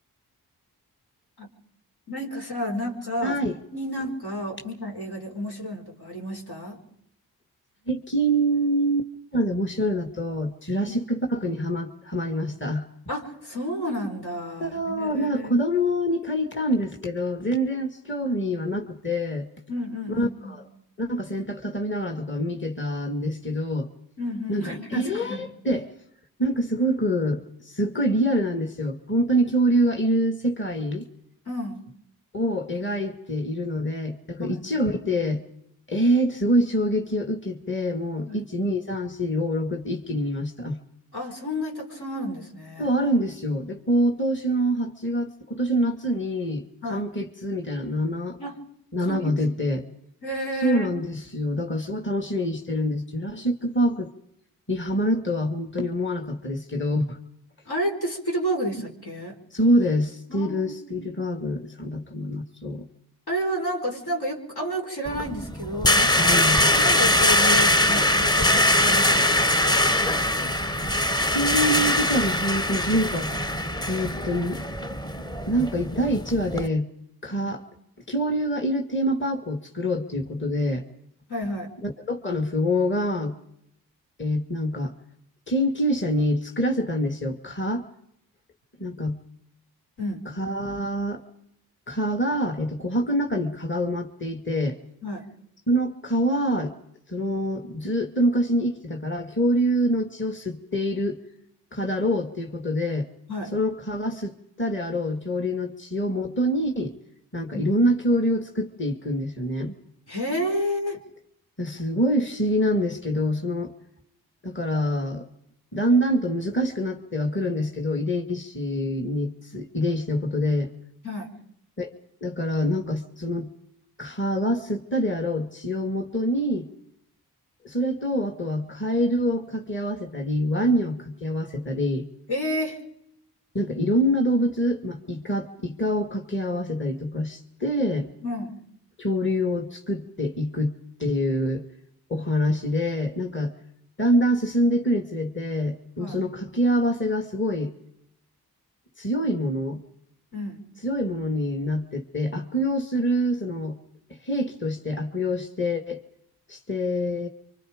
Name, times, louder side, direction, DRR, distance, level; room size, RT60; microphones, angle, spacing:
voice 1, 2.1-3.4 3.7-6.8 10.9-11.0 13.1-15.6 19.7-20.6 24.2-25.4 31.5-31.8 34.4-34.6 38.3-38.4 41.1-42.9 46.8-47.0 48.4-48.6 49.0-49.6 50.2-50.9 57.7-59.4 60.3-61.1 63.3-69.8 81.3-81.7 90.0-90.2 95.0-95.2 103.3-103.5 107.5-107.7 110.1-111.0 121.0-121.3 132.3-132.8 138.2-138.6 146.0-146.2 150.3-150.6, equal, 70° left, 0 dB, 5.0 m, -31 dB
voice 2, 3.2-3.6 7.9-12.8 14.6-19.5 20.1-20.6 21.0-23.9 24.5-25.9 26.4-31.1 32.3-35.4 35.9-40.8 42.8-46.6 46.9-48.4 48.9-49.9 50.6-54.1 54.7-57.2 58.8-58.9 59.5-62.9 66.2-66.7 71.3-73.3 73.9-74.6 75.5-76.9 77.2-77.6 78.1-80.8 81.8-83.3 84.2-84.9 85.5-87.9 88.8-89.2 90.4-91.2 91.9-94.8 95.7-96.7 97.1-101.2 101.7-103.1 103.5-106.9 107.3-109.7 111.6-113.7 114.4-115.2 115.7-120.7 121.8-121.9 122.2-123.5 124.0-126.7 127.6-132.1 133.5-138.1 139.0-140.7 141.0-141.6 142.1-143.5 144.0-147.7 149.0-149.8 150.8-153.8 154.2-156.0 156.5-157.3, equal, 30° left, 4 dB, 2.4 m, -25 dB
sound 1, 65.1-76.7, left 1 dB, 10° left, 1.0 m, -22 dB
26.0 x 25.0 x 5.2 m, 0.75 s
supercardioid pair, 45°, 39 cm